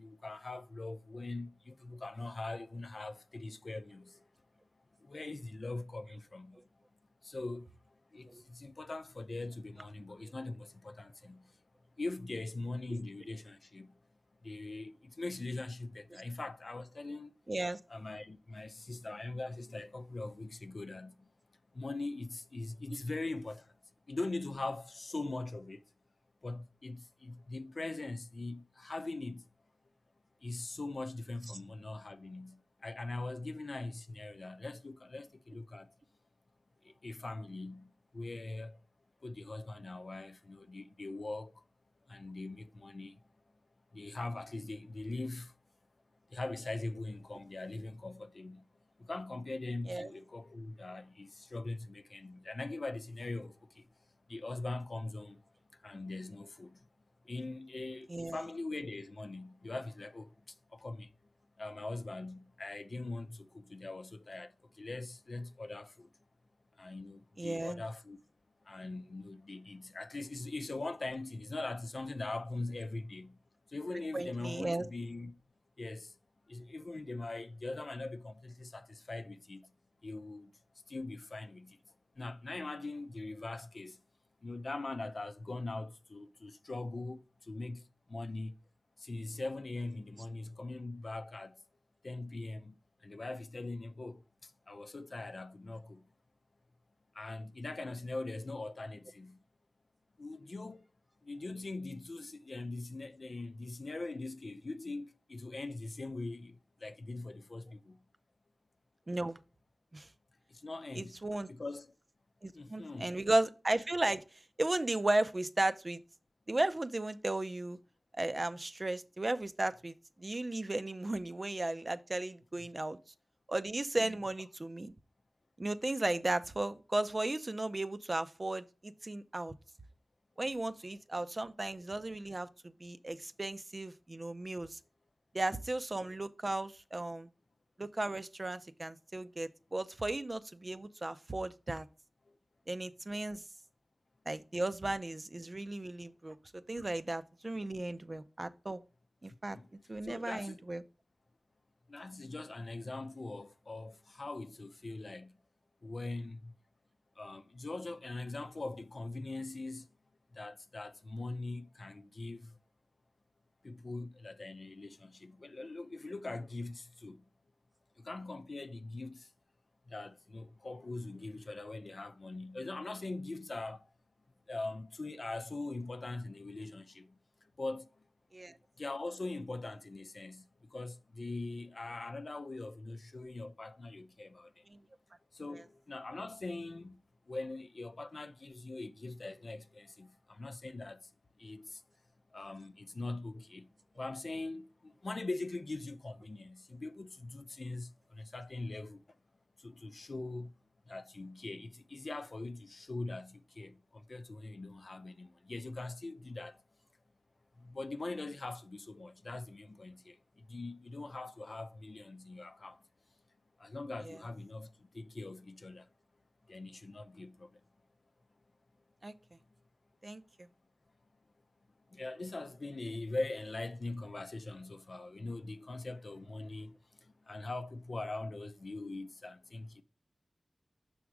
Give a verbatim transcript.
you can have love when you people cannot have even have three square meals? Where is the love coming from? So it's, it's important for there to be money, but it's not the most important thing. If there is money in the relationship, the it makes relationship better. In fact, I was telling Yes. uh, my my sister, my younger sister, a couple of weeks ago that money it's is it's very important. You don't need to have so much of it, but it's it, the presence, the having it is so much different from not having it. I, and I was giving her a scenario that let's look at let's take a look at a, a family where both the husband and wife, you know, they, they work and they make money. They have at least they, they live they have a sizable income, they are living comfortably. You can't compare them to Yes. a couple that is struggling to make ends meet. And I give her the scenario of okay, the husband comes home and there's no food. In a Yes. family where there is money, the wife is like, oh, how me? Uh, my husband, I didn't want to cook today. I was so tired. Okay, let's let's order food, and you know they Yes. order food and you know they eat. At least it's, it's a one-time thing. It's not that it's something that happens every day. So even if they might Frequently, want to yes. be, yes, it's, even if they might, the other might not be completely satisfied with it, he would still be fine with it. Now, now imagine the reverse case. You know, that man that has gone out to to struggle to make money since seven a m in the morning is coming back at ten p m and the wife is telling him, oh, I was so tired I could not cook. And in that kind of scenario, there's no alternative. Would you did you think the two sce- um, the, scena- the, the scenario in this case, you think it will end the same way like it did for the first people? No, It's not end it won't. because It won't mhm, end because I feel like even the wife we start with, the wife won't even tell you I am stressed. The wife we start with, do you leave any money when you are actually going out, or do you send money to me? You know, things like that. For because for you to not be able to afford eating out, when you want to eat out, sometimes it doesn't really have to be expensive, you know, meals. There are still some local um local restaurants you can still get. But for you not to be able to afford that, then it means like the husband is is really, really broke. So things like that, it won't really end well at all. In fact, it will so never that's end well. that is just an example of of how it will feel like when um it's also an example of the conveniences that that money can give people that are in a relationship. Well, look, if you look at gifts too, you can't compare the gifts that you know couples will give each other when they have money. It's not- I'm not saying gifts are um too are so important in a relationship, but Yeah. they are also important in a sense because they are another way of you know showing your partner you care about them. In your part- So Yes. now I'm not saying when your partner gives you a gift that is not expensive, I'm not saying that it's um it's not okay. But I'm saying money basically gives you convenience. You'll be able to do things on a certain level to, to show that you care. It's easier for you to show that you care compared to when you don't have any money. Yes, you can still do that, but the money doesn't have to be so much. That's the main point here. You, do, you don't have to have millions in your account. As long as you have Yes. enough to take care of each other, then it should not be a problem. Okay. Thank you. Yeah, this has been a very enlightening conversation so far. You know, the concept of money and how people around us view it and think it.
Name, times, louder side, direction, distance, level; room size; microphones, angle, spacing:
voice 1, 0.0-4.2 5.1-6.6 7.2-7.6 8.1-11.4 12.0-13.9 14.4-17.3 17.9-21.1 21.7-23.6 24.1-25.8 26.4-29.4 30.4-35.9 37.0-37.9 38.1-38.8 39.2-41.5 42.1-43.2 43.9-45.5 46.3-48.6 49.1-53.8 54.3-55.4 55.8-56.8 57.3-60.3 60.7-61.1 61.6-64.5 64.8-66.1 66.8-68.2 68.7-73.3 73.7-75.3 75.8-76.1 76.5-79.6 80.0-80.5 80.9-81.8 82.2-84.0 84.4-87.2 87.5-87.8 88.1-88.5 89.0-91.5 92.0-92.8 93.0-94.2 94.7-96.0 97.2-99.4 100.2-100.8 101.3-106.6 106.8-108.0 110.6-111.2 111.5-111.9 112.5-113.1 124.0-124.2 149.5-149.7 150.0-150.6 151.9-155.3 155.8-156.5 157.2-159.8 160.3-162.5 163.6-167.2 168.0-169.2 169.9-173.8 174.5-177.1 177.6-177.9 178.8-180.4 180.7-184.5 185.4-187.0 187.3-191.0 191.4-191.8 192.3-193.7 194.0-199.0 199.6-200.5 200.9-206.6 207.6-210.2 210.5-212.8 213.6-214.7 214.9-215.8 216.5-217.5 221.9-226.7 227.3-229.8, left 2 dB, 70° left, 0.5 m, -42 dB
voice 2, 17.5-17.8 22.9-23.0 49.9-50.1 58.1-58.4 67.4-67.8 74.1-74.9 109.1-109.4 109.9-110.1 110.9-111.5 112.4-114.2 114.6-116.0 116.5-117.8 118.2-123.0 123.5-124.9 125.6-129.5 130.4-134.8 135.3-137.3 137.8-141.9 142.7-143.4 144.3-146.4 146.7-148.8 149.2-149.6 149.9-150.8 178.3-178.5 184.7-184.8 185.5-185.6 214.0-214.2 219.0-219.1 220.0-220.2, right 2 dB, 45° right, 0.5 m, -35 dB
6.1 x 3.6 x 5.9 m
wide cardioid pair, 55°, 0 cm